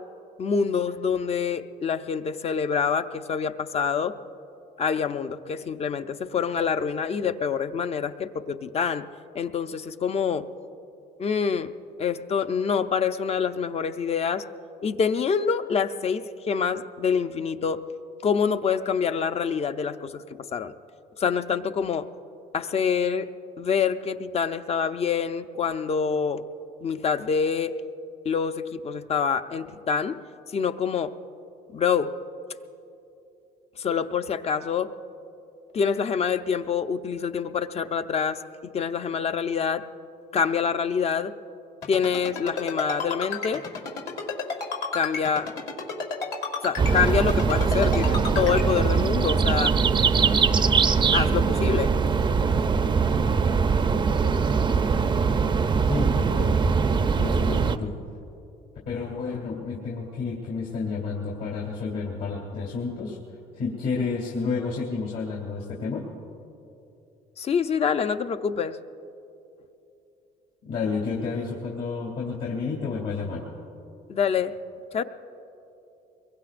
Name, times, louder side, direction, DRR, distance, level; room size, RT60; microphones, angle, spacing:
voice 1, 0.4-4.1 4.8-9.1 9.3-10.5 11.2-11.7 12.0-14.4 14.8-17.8 18.2-20.2 20.5-20.7 21.2-22.1 22.5-23.3 23.6-26.4 26.8-27.8 28.2-30.2 30.5-31.1 31.7-32.1 33.8-34.9 35.7-39.9 40.3-41.3 41.9-43.6 44.9-45.5 46.6-49.7 51.1-51.9 67.4-68.8 74.1-74.6 74.9-75.0, left 6 dB, 40° left, 10 dB, 0.6 m, -26 dB
Ringtone, 41.8-48.6, left 5 dB, 90° left, 3.0 m, -31 dB
sound 1, 46.8-57.8, right 5 dB, 30° right, 0.5 m, -22 dB
voice 2, 55.9-56.7 57.2-58.0 58.9-63.2 63.5-66.1 70.6-73.5, left 4 dB, 70° left, -3 dB, 2.6 m, -30 dB
23.5 x 22.0 x 2.5 m, 2.8 s
cardioid pair, 110°, 17 cm